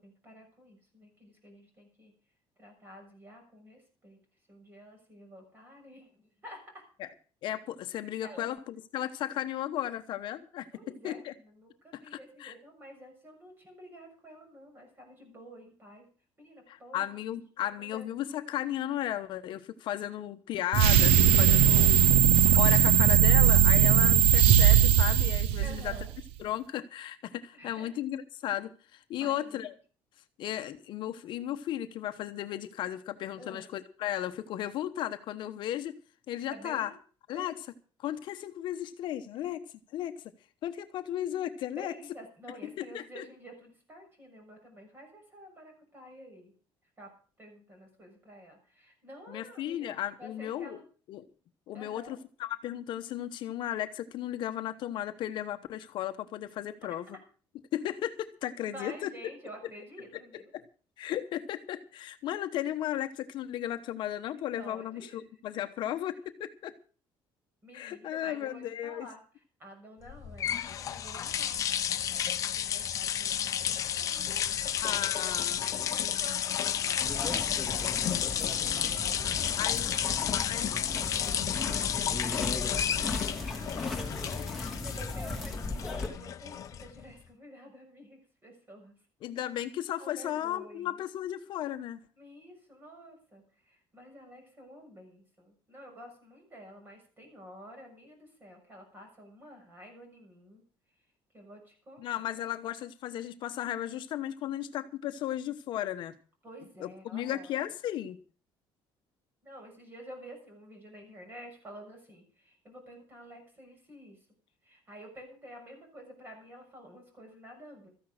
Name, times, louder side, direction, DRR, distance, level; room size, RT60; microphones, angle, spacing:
voice 1, 0.0-2.1 2.6-4.2 4.5-6.8 8.2-8.6 10.7-16.0 16.4-17.2 17.6-18.1 21.5-22.0 25.6-26.1 27.5-27.9 29.1-29.7 33.4-33.7 36.5-36.9 37.3-37.5 39.3-39.5 41.7-46.5 47.0-47.1 47.4-49.9 50.2-50.8 51.7-52.2 56.8-57.0 58.7-60.5 64.3-65.2 67.6-69.2 69.6-75.0 75.7-84.4 84.7-88.9 90.0-91.0 92.1-100.6 101.3-102.3 106.4-107.5 109.4-114.2 114.6-117.9, equal, 20° right, 3 dB, 6.6 m, -50 dB
voice 2, 7.4-10.7 11.0-11.3 11.9-12.5 16.7-22.0 22.3-26.0 26.4-29.7 30.4-36.0 36.3-36.9 37.3-37.7 38.0-39.6 39.9-40.2 40.6-41.9 42.8-43.2 49.3-50.8 51.1-51.3 51.7-57.0 57.7-59.1 61.0-66.7 67.7-69.1 74.8-75.7 79.5-79.9 80.4-80.7 89.2-92.0 102.0-106.1 106.8-108.2, left 12 dB, 55° left, 8 dB, 1.0 m, -35 dB
sound 1, 20.7-26.2, right 11 dB, 90° right, 0.7 m, -20 dB
Tub Faucet, 70.1-87.1, left 9 dB, 35° left, 0.9 m, -32 dB
sound 2, 77.0-86.1, left 2 dB, ahead, 2.7 m, -37 dB
14.0 x 10.0 x 6.5 m, 0.39 s
cardioid pair, 170°, 9 cm